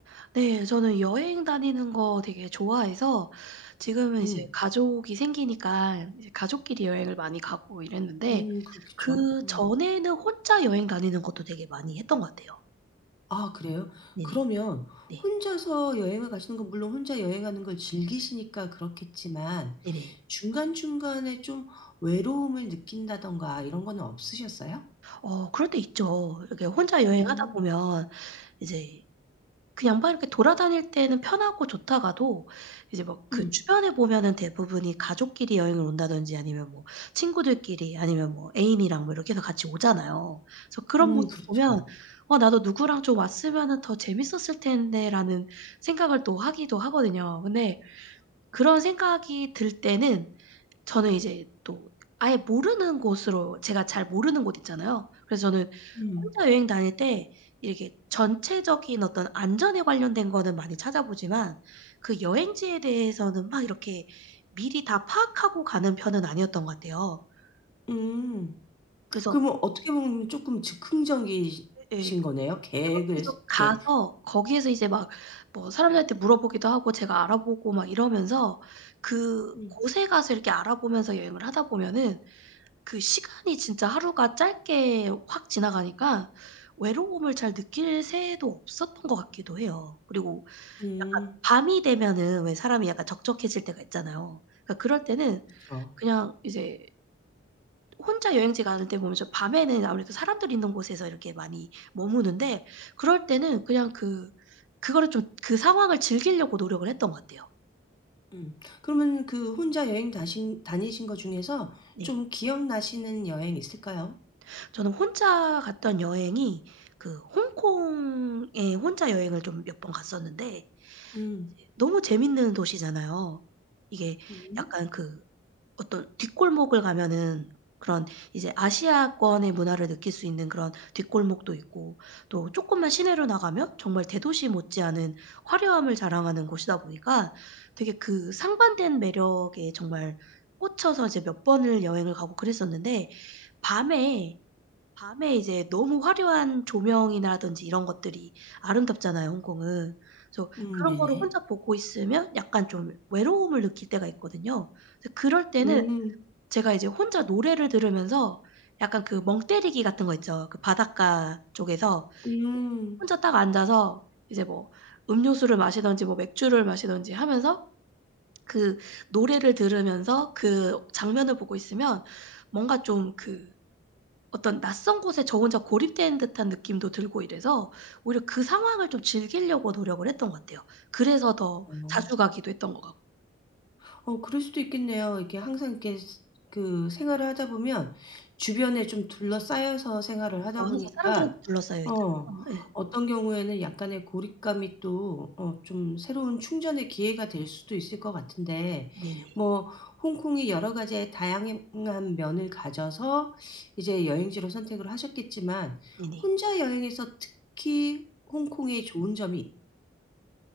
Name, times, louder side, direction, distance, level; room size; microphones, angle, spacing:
voice 1, 0.1-8.4 9.0-12.6 14.2-14.4 15.1-15.2 19.8-20.1 25.0-29.0 29.8-48.2 48.5-50.3 50.9-51.9 52.2-55.0 55.3-56.0 56.4-57.2 57.6-67.2 69.1-69.4 71.9-72.1 73.5-82.2 82.9-90.8 91.1-94.4 94.8-95.4 96.0-96.8 98.0-104.3 104.8-107.5 112.0-112.1 114.5-116.6 117.0-120.6 120.9-121.2 121.8-123.4 123.9-125.2 125.9-127.5 127.8-140.1 140.6-144.3 145.0-149.9 150.4-154.7 155.2-155.8 156.5-158.4 158.8-162.3 163.0-164.0 164.3-167.6 168.5-173.5 174.4-180.6 180.9-182.9 190.6-191.9 192.3-192.6 199.0-199.2 206.0-206.2, right 5 dB, 75° right, 0.4 m, -26 dB
voice 2, 8.3-8.6 9.1-9.6 13.3-24.8 27.1-27.6 33.3-33.5 41.0-41.3 41.6-41.8 56.0-56.3 67.9-68.5 69.3-71.6 72.0-73.7 79.5-79.7 90.8-91.3 95.7-95.9 108.3-114.1 121.1-121.5 124.3-124.7 150.6-151.3 155.6-156.1 162.2-163.0 181.7-182.1 183.8-186.2 186.5-191.3 191.9-207.1 207.6-208.0 208.3-209.4, left 1 dB, 20° left, 0.7 m, -31 dB
10.0 x 5.3 x 5.7 m
head